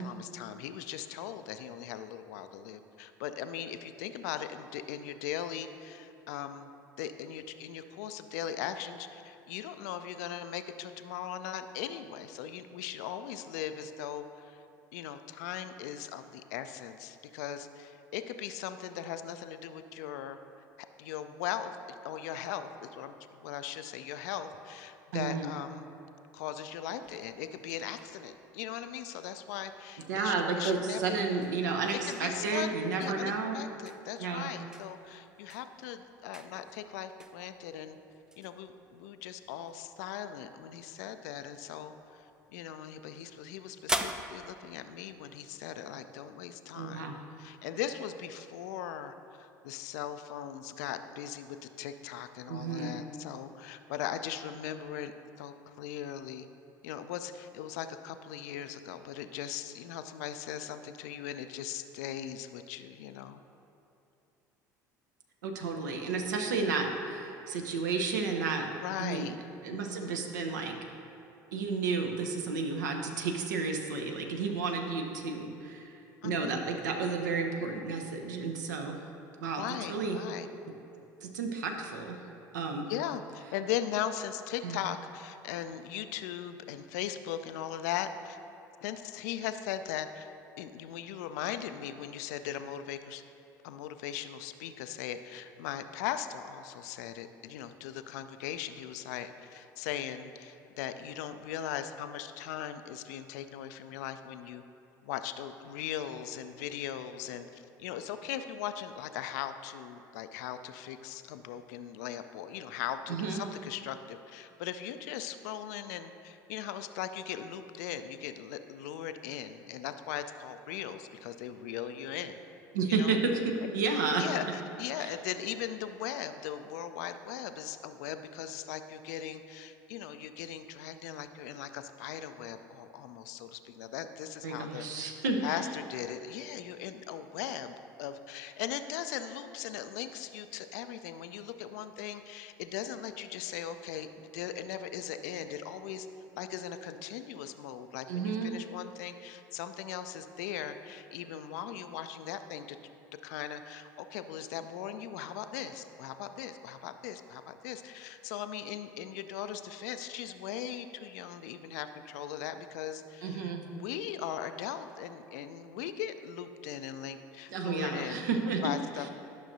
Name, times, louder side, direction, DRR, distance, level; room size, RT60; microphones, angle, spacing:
voice 1, 0.0-6.7 7.0-14.6 14.9-20.4 21.0-21.8 22.0-23.1 23.4-25.9 26.3-31.2 32.1-38.0 38.4-42.3 42.5-47.0 47.4-56.5 56.8-63.4 68.8-69.4 69.9-70.1 76.2-76.6 79.6-80.5 82.9-88.4 88.8-90.3 90.6-93.2 93.6-104.6 105.0-122.4 123.0-123.2 123.6-123.7 124.1-135.1 135.4-146.1 146.4-152.8 153.2-168.3 168.6-169.1, left 10 dB, 60° left, 10 dB, 0.3 m, -39 dB
voice 2, 25.1-25.5 30.1-33.6 34.2-34.5 46.7-47.2 52.5-53.0 65.4-68.7 69.0-69.3 69.6-70.8 71.5-79.0 79.4-80.2 81.2-82.2 82.5-82.9 84.6-84.8 113.1-113.4 122.7-124.2 125.0-125.1 134.4-135.6 148.1-148.5 163.2-163.6 167.5-168.6, right 4 dB, 70° right, 3 dB, 0.7 m, -32 dB
sound 1, 27.0-45.8, right 1 dB, 5° right, 0.4 m, -46 dB
11.5 x 6.2 x 2.6 m, 2.8 s
figure-of-eight pair, 60°, 10 cm